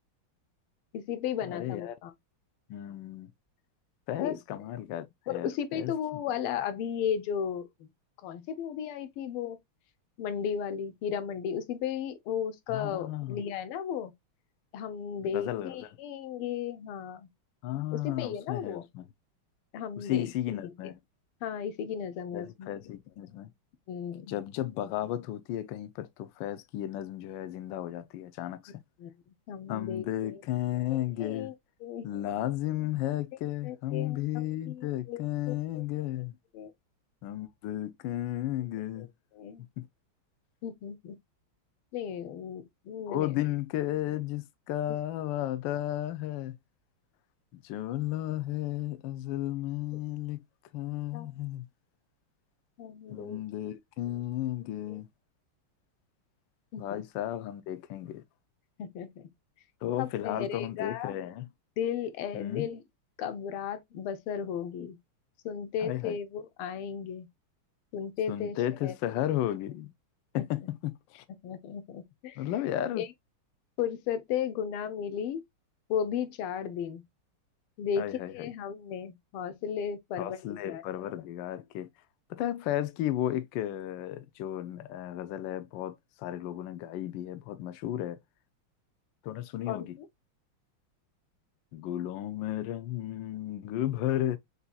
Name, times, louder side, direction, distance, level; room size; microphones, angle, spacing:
voice 1, 0.9-2.1 4.2-4.4 5.3-7.9 8.2-9.6 10.2-14.1 14.7-17.3 17.9-18.8 19.7-20.7 21.4-22.7 23.9-24.4 29.0-29.1 29.5-30.4 31.2-31.5 31.8-32.1 33.6-35.2 35.5-35.8 36.2-36.3 36.5-36.7 39.0-39.1 39.4-39.7 40.6-41.2 41.9-43.3 51.1-51.3 52.8-53.4 54.9-55.0 56.7-57.0 58.8-59.3 60.0-61.1 61.8-62.8 63.2-65.0 65.5-67.3 67.9-68.6 68.8-69.0 70.4-70.5 71.4-72.5 73.0-73.1 73.8-75.4 75.9-77.0 77.8-78.0 78.3-80.8 89.7-90.1, left 8 dB, 90° left, 1.6 m, -35 dB
voice 2, 1.5-2.0 2.7-3.3 4.1-6.2 12.7-13.4 15.3-15.9 17.6-19.0 20.0-20.9 22.3-23.5 24.3-28.7 29.7-31.5 32.0-36.4 37.2-39.1 39.8-39.9 43.1-46.5 47.5-50.4 50.7-51.6 53.1-55.1 56.8-58.2 59.8-61.5 62.3-62.7 65.8-66.2 68.3-69.9 70.3-71.2 72.4-73.0 78.0-78.5 80.2-81.9 82.3-88.2 89.2-90.0 91.7-94.4, left 13 dB, 75° left, 1.2 m, -34 dB
6.8 x 2.8 x 2.3 m
omnidirectional pair, 2.3 m